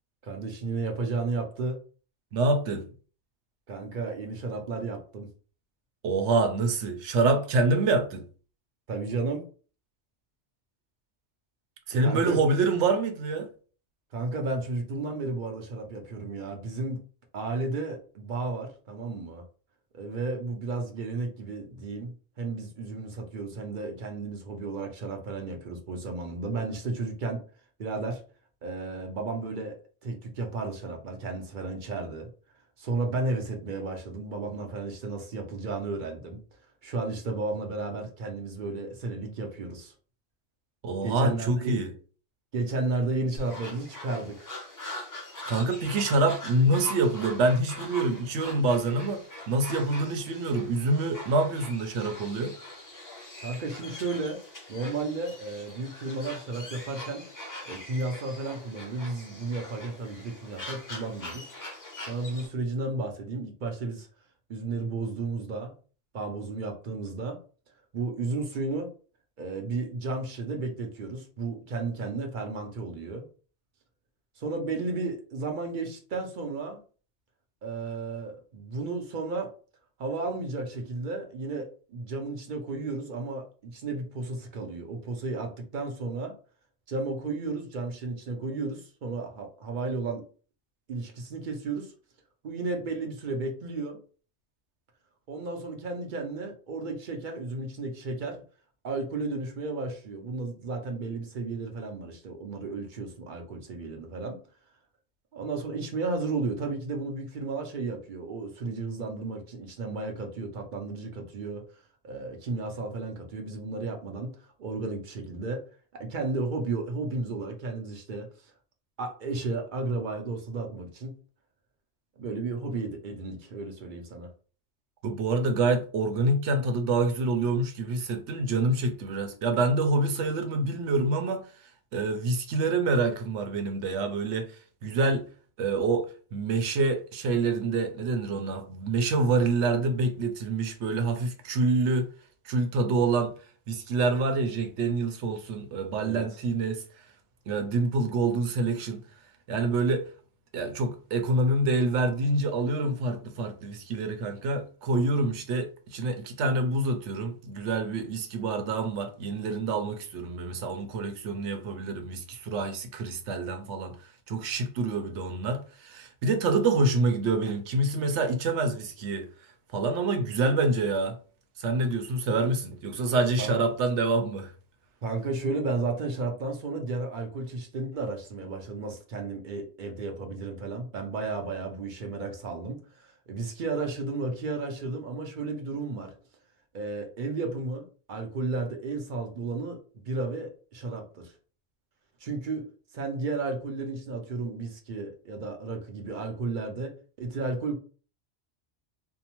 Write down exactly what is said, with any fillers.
Kardeşin yine yapacağını yaptı. Ne yaptın? Kanka yeni şaraplar yaptım. Oha, nasıl? Şarap kendin mi yaptın? Tabii canım. Senin böyle Kanka, hobilerin var mıydı ya? kanka ben çocukluğumdan beri bu arada şarap yapıyorum ya. Bizim ailede bağ var, tamam mı? E, Ve bu biraz gelenek gibi diyeyim. Hem biz üzümünü satıyoruz hem de kendimiz hobi olarak şarap falan yapıyoruz boş zamanında. Ben işte çocukken birader e, babam böyle tek tük yapardı şaraplar. Kendisi falan içerdi. Sonra ben heves etmeye başladım. Babamdan falan işte nasıl yapılacağını öğrendim. Şu an işte babamla beraber kendimiz böyle senelik yapıyoruz. Oha, çok Geçenlerde iyi. geçenlerde yeni şaraplarımızı çıkardık. Kanka peki şarap nasıl yapılıyor? Ben hiç bilmiyorum. İçiyorum bazen ama nasıl yapıldığını hiç bilmiyorum. Üzümü ne yapıyorsun da şarap oluyor? Kanka şimdi şöyle, normalde e, büyük firmalar şarap yaparken e, kimyasal falan kullanıyor. Biz bunu yaparken tabii ki de kimyasal kullanmıyoruz. Sana bunun sürecinden bahsedeyim. İlk başta biz üzümleri bozduğumuzda, bağ bozumu yaptığımızda bu üzüm suyunu e, bir cam şişede bekletiyoruz. Bu kendi kendine fermante oluyor. Sonra belli bir zaman geçtikten sonra Ee, bunu sonra hava almayacak şekilde yine camın içine koyuyoruz ama içinde bir posası kalıyor. O posayı attıktan sonra cama koyuyoruz, cam şişenin içine koyuyoruz. Sonra ha- havayla olan ilişkisini kesiyoruz. Bu yine belli bir süre bekliyor. Ondan sonra kendi kendine oradaki şeker, üzümün içindeki şeker alkole dönüşmeye başlıyor. Bunda zaten belli bir seviyeleri falan var işte. Onları ölçüyorsun, alkol seviyelerini falan. Ondan sonra içmeye hazır oluyor. Tabii ki de bunu büyük firmalar şey yapıyor. O süreci hızlandırmak için içine maya katıyor, tatlandırıcı katıyor, e, kimyasal falan katıyor. Biz bunları yapmadan organik bir şekilde yani kendi hobi hobimiz olarak kendimiz işte a- eşe, akrabaya, dosta dağıtmak için böyle bir hobi ed- edindik. Öyle söyleyeyim sana. Bu bu arada gayet organikken tadı daha güzel oluyormuş gibi hissettim. Canım çekti biraz. Ya bende hobi sayılır mı bilmiyorum ama e, viskilere merakım var benim de ya. Böyle güzel, e, o meşe şeylerinde ne denir ona? Meşe varillerde bekletilmiş böyle hafif küllü, kül tadı olan viskiler var ya, Jack Daniel's olsun, e, Evet. Ballantines, e, Dimple Golden Selection. Yani böyle, yani çok ekonomim de el verdiğince alıyorum farklı farklı viskileri kanka. Koyuyorum işte, içine iki tane buz atıyorum. Güzel bir viski bardağım var. Yenilerini de almak istiyorum böyle. Mesela onun koleksiyonunu yapabilirim. Viski sürahisi kristalden falan. Çok şık duruyor bir de onlar. Bir de tadı da hoşuma gidiyor benim. Kimisi mesela içemez viskiyi falan ama güzel bence ya. Sen ne diyorsun? Sever misin? Yoksa sadece Kan- şaraptan devam mı? Kanka şöyle ben zaten şaraptan sonra diğer alkol çeşitlerini de araştırmaya başladım. Nasıl kendim e- evde yapabilirim falan. Ben baya baya bu işe merak saldım. E, Viski araştırdım, rakı araştırdım ama şöyle bir durum var. E, ev yapımı alkollerde en sağlıklı olanı bira ve şaraptır. Çünkü sen diğer alkollerin içine atıyorum viski ya da rakı gibi alkollerde etil alkol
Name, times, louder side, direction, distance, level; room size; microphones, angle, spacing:
voice 1, 0.2-1.8 3.7-5.3 8.9-9.4 12.0-12.4 14.1-17.0 17.3-19.4 19.9-27.5 27.8-28.2 28.6-32.3 32.8-36.4 36.8-39.9 41.0-41.8 42.5-44.5 53.4-54.4 54.7-57.2 57.7-61.5 62.1-64.1 64.5-65.7 66.1-67.4 67.9-68.9 69.4-73.3 74.4-76.8 77.6-79.5 80.0-86.3 86.9-90.3 90.9-91.9 92.4-94.0 95.3-98.4 98.8-104.4 105.3-111.6 112.0-115.6 115.9-118.5 119.0-121.1 122.2-124.3 146.0-146.2 173.4-173.6 175.0-186.1 186.7-191.3 192.2-192.7 192.9-197.8, right 3 dB, 55° right, 0.7 m, -33 dB
voice 2, 2.3-2.9 6.0-8.3 11.9-13.5 40.8-41.9 45.5-52.6 125.0-131.5 131.9-134.5 134.8-135.3 135.6-142.1 142.4-143.3 143.7-146.8 147.5-149.0 149.5-150.1 150.5-163.9 164.3-169.3 169.7-171.2 171.6-174.5, right 2 dB, 85° right, 0.9 m, -26 dB
sound 1, 43.4-62.5, left 1 dB, 25° left, 0.4 m, -43 dB
2.7 x 2.1 x 2.9 m
omnidirectional pair, 1.2 m